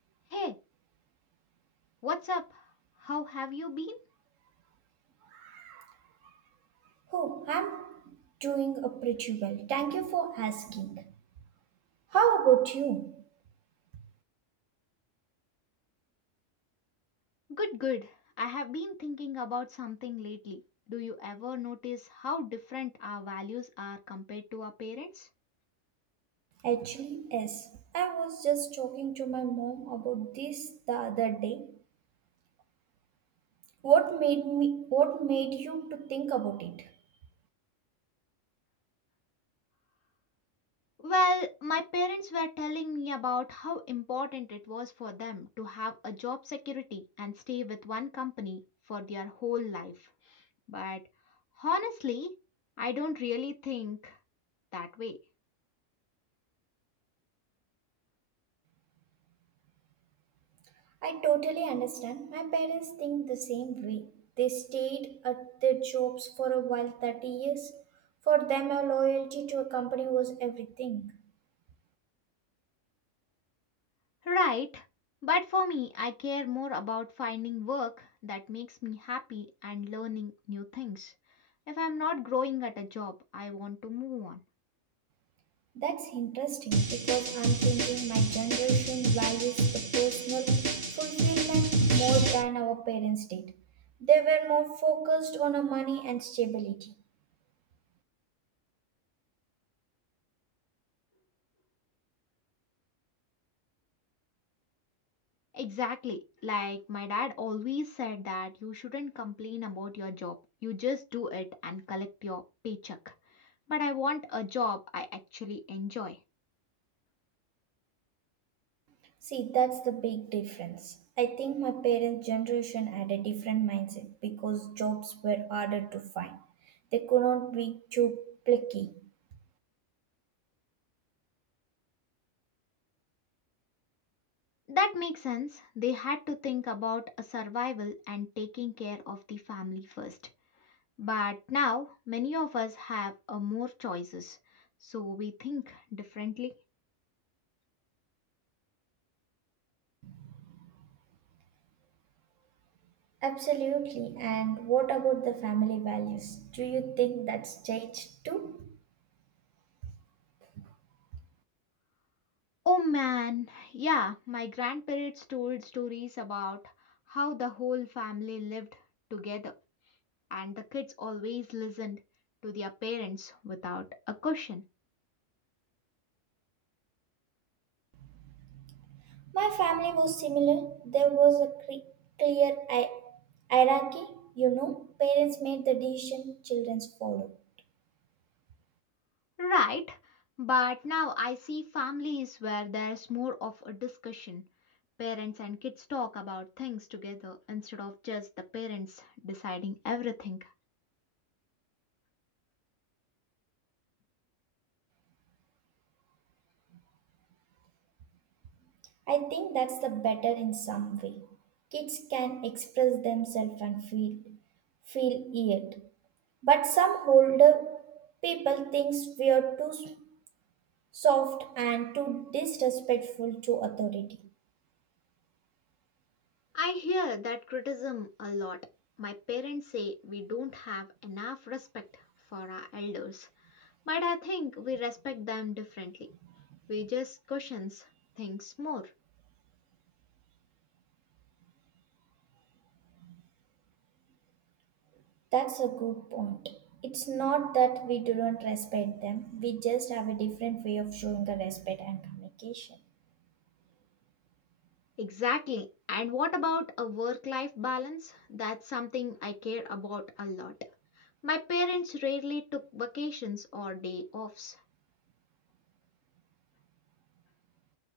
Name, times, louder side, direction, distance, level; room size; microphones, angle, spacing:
voice 1, 2.0-2.6 3.0-4.0 17.5-20.6 20.9-25.3 41.0-48.6 48.9-49.9 50.3-50.4 50.7-51.0 51.6-52.3 52.8-54.2 54.7-55.2 74.2-74.8 75.2-81.1 81.7-84.4 105.5-110.3 110.6-113.1 113.7-116.2 134.7-140.2 141.0-144.4 144.8-146.5 162.6-166.6 167.1-168.7 169.1-169.5 170.3-172.0 172.4-174.6 189.4-190.0 190.4-194.4 195.0-198.3 198.5-200.5 226.5-228.6 229.0-231.8 232.3-233.3 233.6-235.9 236.7-237.9 238.2-238.9 255.0-260.5 261.2-264.6, left 4 dB, 80° left, 1.7 m, -34 dB
voice 2, 5.3-5.9 7.1-8.0 8.4-11.0 12.1-13.2 26.6-31.8 33.8-36.9 61.0-64.1 64.4-67.8 68.3-71.1 85.8-93.5 94.0-96.9 119.3-126.4 126.9-128.9 150.0-150.1 153.2-158.7 160.6-160.7 178.5-178.6 179.3-181.9 182.2-183.2 183.5-187.4 209.1-211.3 211.7-214.4 214.9-215.9 216.4-220.0 220.9-224.2 245.3-252.8, right 9 dB, 80° right, 1.1 m, -29 dB
sound 1, 86.7-92.4, right 3 dB, 45° right, 1.8 m, -28 dB
7.3 x 4.8 x 5.8 m
omnidirectional pair, 1.3 m